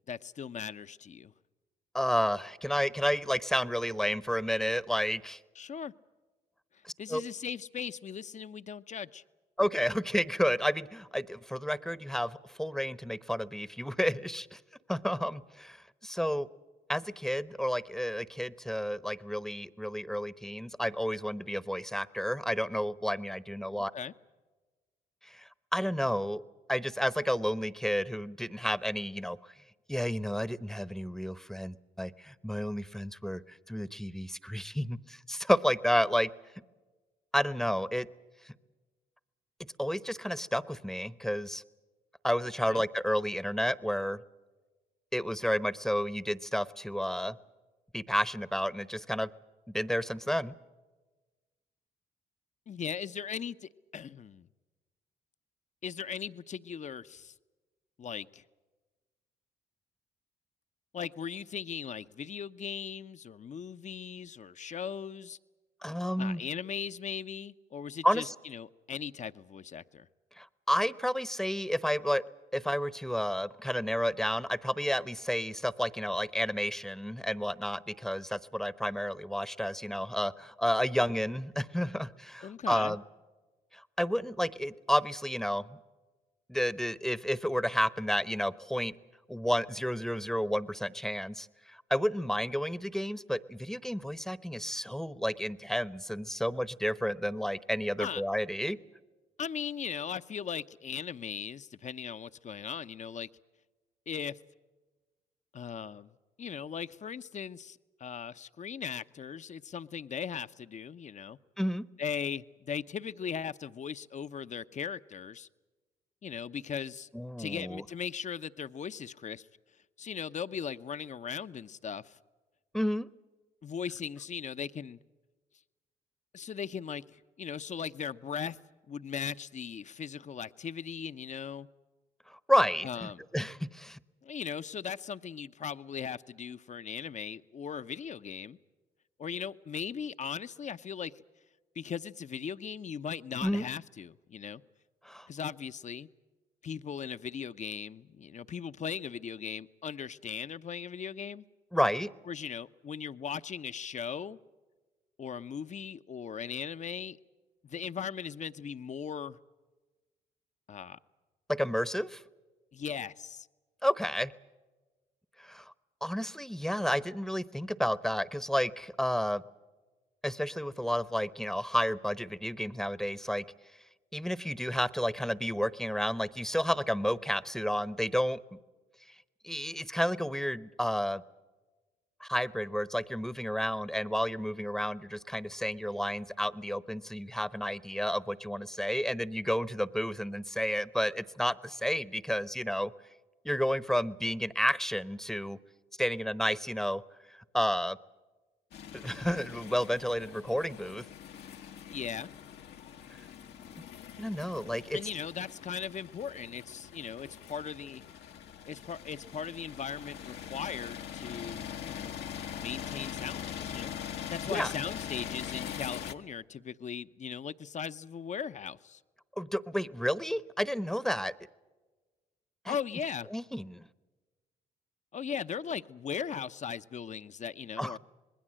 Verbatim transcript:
that still matters to you? Uh, can I can I, like, sound really lame for a minute? Like Sure. This is so a safe space. We listen and we don't judge. Okay, okay, good. I mean, I d for the record, you have full reign to make fun of me if you wish. Um, so, as a kid or, like, a a kid to, like, really, really early teens, I've always wanted to be a voice actor. I don't know well, I mean, I do know why. Okay. I don't know. I just as, like, a lonely kid who didn't have any, you know "Yeah, you know, I didn't have any real friends. My my only friends were through the TV screen." Stuff like that, like, I don't know. It it's always just kinda stuck with me 'cause I was a child of, Okay. like, the early internet where it was very much so you did stuff to, uh, be passionate about, and it just kind of been there since then. Yeah, is there anythi is there any particular th like like, were you thinking, like, video games or movies or shows? Uh, Um animes maybe? Or was it just, honest you know, any type of voice actor? I'd probably say if I were if I were to, uh, kinda narrow it down, I'd probably at least say stuff like, you know, like, animation and whatnot because that's what I primarily watched as, you know, a a a youngin. Uh, Okay. I wouldn't like it obviously, you know, the the if if it were to happen that, you know, point one zero zero zero one percent chance, I wouldn't mind going into games, but video game voice acting is so, like, intense and so much different than, like, any other Huh. variety. I mean, you know, I feel like animes, depending on what's going on, you know, like, if um, you know, like, for instance, uh, screen actors, it's something they have to do, you know? Mhm. They they typically have to voice over their characters, you know, because to get m Ooh. to make sure that their voice is crisp. So, you know, they'll be, like, running around and stuff Mhm. voicing so, you know, they can so they can, like, you know so, like, their breath would match the physical activity and, you know Right. um, you know, so that's something you'd probably have to do for an anime or a video game. Or, you know, maybe, honestly, I feel like because it's a video game, you might not Mhm. have to, you know? 'Cause, obviously, people in a video game you know, people playing a video game understand they're playing a video game. Right. Whereas, you know, when you're watching a show or a movie or an anime, the environment is meant to be more uh Like, immersive? Yes. Okay. Honestly, yeah, I didn't really think about that 'cause, like, uh, especially with a lot of, like, you know, higher budget video games nowadays, like, even if you do have to, like, kinda be working around, like, you still have, like, a mocap suit on. They don't i it's kinda like a weird, uh, hybrid where it's like you're moving around, and while you're moving around, you're just kind of saying your lines out in the open so you have an idea of what you wanna say, and then you go into the booth and then say it, but it's not the same because, you know, you're going from being in action to standing in a nice, you know, uh, well-ventilated recording booth. Yeah. I don't know, like, And, it's you know, that's kind of important. It's you know, it's part of the it's part it's part of the environment required to maintain sound, you know? That's why Yeah. sound stages in California are typically, you know, like the sizes of a warehouse. Oh, d wait, really? I didn't know that. That's Oh, yeah. insane. Oh, yeah, they're like warehouse-sized buildings that, you know, are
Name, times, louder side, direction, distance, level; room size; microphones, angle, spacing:
voice 1, 0.1-1.3 5.6-5.9 7.0-9.2 23.7-24.1 42.7-42.8 52.7-54.5 55.8-57.3 58.0-58.4 60.9-65.4 66.2-70.1 82.4-83.0 98.0-98.2 99.4-103.3 104.1-104.4 105.5-106.1 106.4-111.4 112.0-115.5 116.2-117.1 117.4-119.5 120.0-122.2 123.6-125.0 126.3-128.6 128.9-131.7 132.8-133.2 134.2-138.6 139.2-141.1 141.8-144.6 145.3-146.1 146.6-151.4 152.3-154.4 155.2-157.2 157.6-159.4 160.7-161.0 162.7-163.5 201.9-202.3 204.9-208.0 208.7-212.2 212.5-219.0 222.7-223.3 225.1-228.0, left 7 dB, 45° left, 0.8 m, -38 dB
voice 2, 1.9-5.4 6.8-7.2 9.6-14.6 14.9-16.5 16.9-23.9 25.2-26.4 26.7-29.5 29.9-36.3 37.3-38.1 39.8-41.6 42.2-44.2 45.1-47.4 47.9-49.3 49.7-50.5 65.8-66.4 68.0-68.3 70.4-72.2 72.5-83.0 83.7-85.8 86.5-88.9 89.3-98.8 111.6-111.9 117.1-117.8 122.7-123.1 132.3-134.0 143.4-143.7 145.0-145.3 151.7-152.1 161.5-162.2 163.8-164.3 165.4-165.7 166.0-169.4 170.2-173.4 174.1-178.6 179.4-181.2 182.2-192.9 193.4-195.6 196.0-197.0 197.5-198.0 198.9-201.0 204.2-205.0 214.5-214.7 219.4-221.3 222.6-222.7 223.3-223.8 227.8-228.0, equal, ahead, 1.0 m, -31 dB
sound 1, 198.7-216.1, left 9 dB, 80° left, 1.3 m, -42 dB
26.0 x 20.5 x 7.6 m
supercardioid pair, 60°, 17 cm